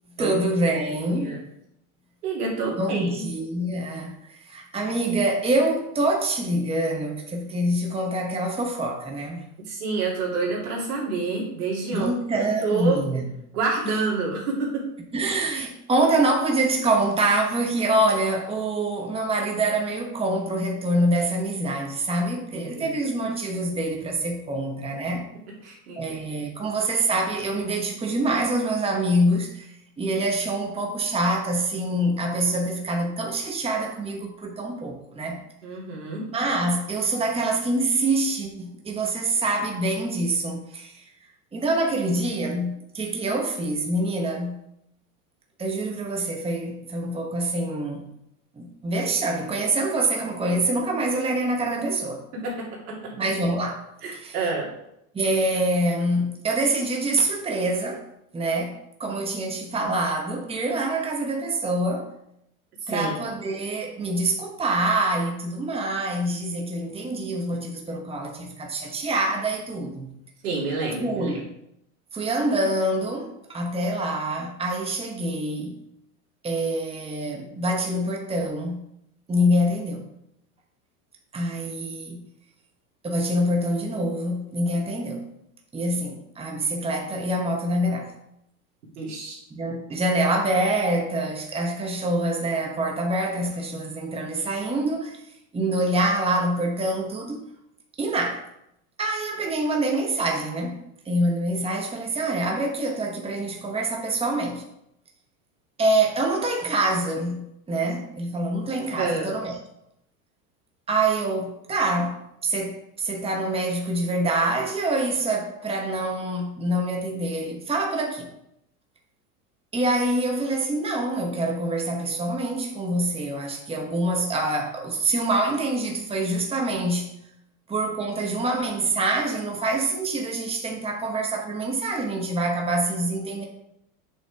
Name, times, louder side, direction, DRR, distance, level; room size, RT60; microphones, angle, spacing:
voice 1, 0.2-1.4 2.8-9.4 11.9-13.3 15.1-25.2 26.0-35.4 36.3-41.0 41.5-44.6 45.6-48.0 48.6-52.2 53.2-53.8 54.1-54.4 55.1-58.1 58.3-62.1 62.9-70.1 71.0-71.4 72.1-75.8 76.4-78.8 79.3-80.1 81.3-82.2 83.0-85.3 85.7-88.1 89.5-95.2 95.5-97.4 98.0-98.4 99.0-104.6 105.8-109.5 110.9-118.3 119.7-127.1 127.7-133.5, right 1 dB, 15° right, 1 dB, 1.2 m, -25 dB
voice 2, 2.2-3.2 9.7-12.1 12.6-13.0 13.5-14.8 22.5-23.0 25.6-26.2 35.6-36.3 52.3-53.1 54.0-54.7 62.9-63.1 70.4-71.3 89.0-89.4 109.0-109.3, right 4 dB, 85° right, -3 dB, 3.2 m, -28 dB
8.4 x 6.4 x 3.6 m, 0.79 s
hypercardioid pair, 110°, 45 cm